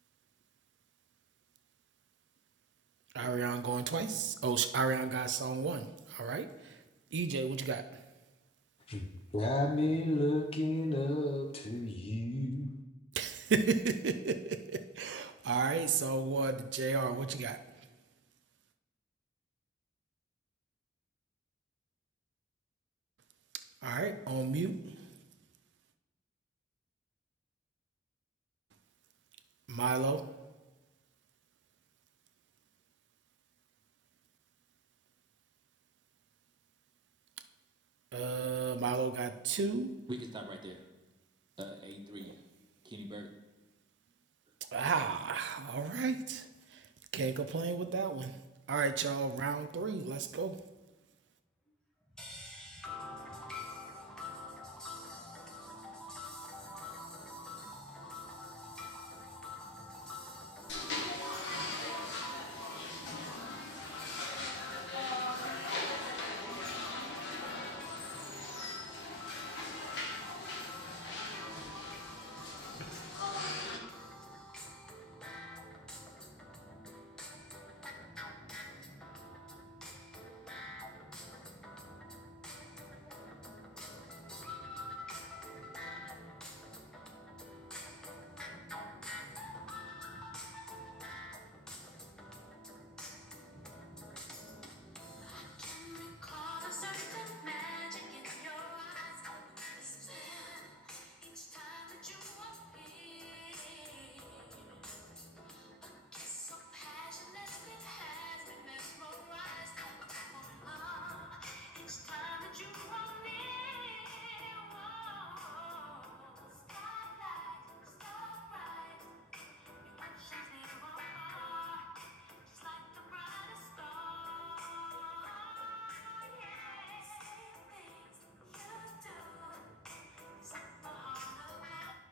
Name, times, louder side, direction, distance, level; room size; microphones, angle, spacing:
voice 1, 3.1-6.8 7.1-7.8 13.1-17.6 23.8-24.9 29.7-30.2 38.1-39.9 44.7-46.8 47.1-48.4 48.7-50.6, right 5 dB, 80° right, 0.5 m, -33 dB
voice 2, 9.3-12.8, left 1 dB, 35° left, 0.7 m, -32 dB
voice 3, 40.1-40.9 41.6-42.3 42.8-43.3, right 1 dB, 25° right, 0.7 m, -44 dB
voice 4, 52.1-131.9, left 1 dB, 5° left, 1.3 m, -47 dB
sound 1, 60.7-73.8, left 2 dB, 75° left, 1.2 m, -40 dB
11.5 x 5.9 x 3.2 m
head